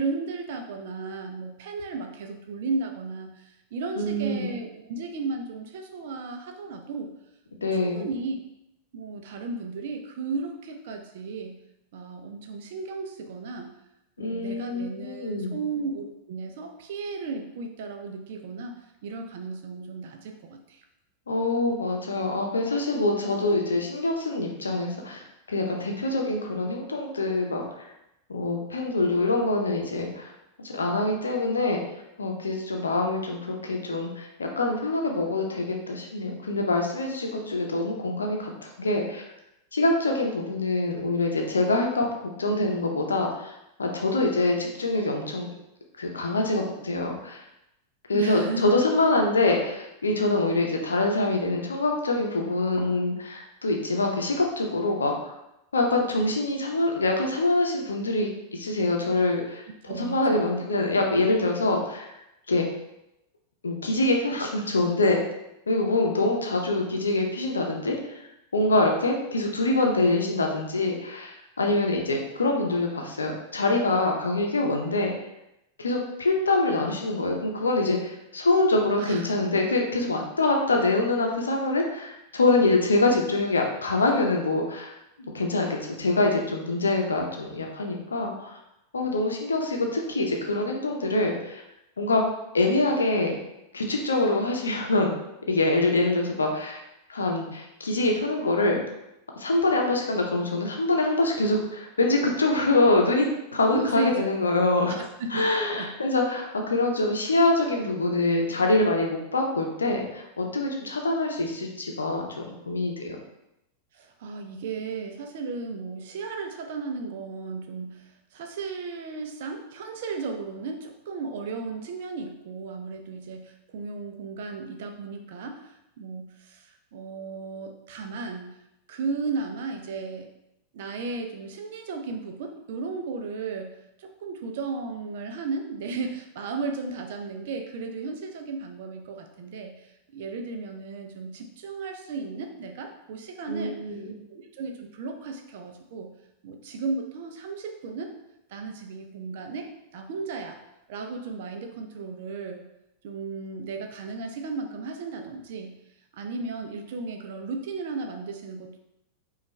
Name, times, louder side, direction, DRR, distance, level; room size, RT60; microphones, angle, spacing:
voice 1, 0.0-7.1 7.8-8.4 8.9-11.6 11.9-13.7 14.2-18.7 19.0-20.8 48.1-48.8 59.9-60.5 79.0-79.3 79.8-79.9 103.7-104.2 104.9-105.9 113.9-128.6 128.9-130.3 130.7-143.7 144.3-146.1 146.4-148.1 148.5-150.6 150.9-152.6 153.0-155.8 156.1-158.8, right 4 dB, 55° right, 4 dB, 0.5 m, -35 dB
voice 2, 4.0-4.6 7.6-8.1 14.2-15.6 21.3-27.7 28.3-30.3 30.6-31.8 32.2-39.2 39.7-45.5 46.0-47.4 48.1-55.4 55.7-62.1 62.5-62.7 63.6-65.2 65.7-68.2 68.5-75.1 75.8-88.6 88.9-91.6 92.0-92.2 92.5-93.4 93.7-95.1 95.5-96.8 97.1-98.8 99.4-105.1 105.3-113.2 143.5-144.1, left 2 dB, 75° left, 1 dB, 0.7 m, -25 dB
5.1 x 2.4 x 3.2 m, 0.87 s
figure-of-eight pair, 90°, 0 cm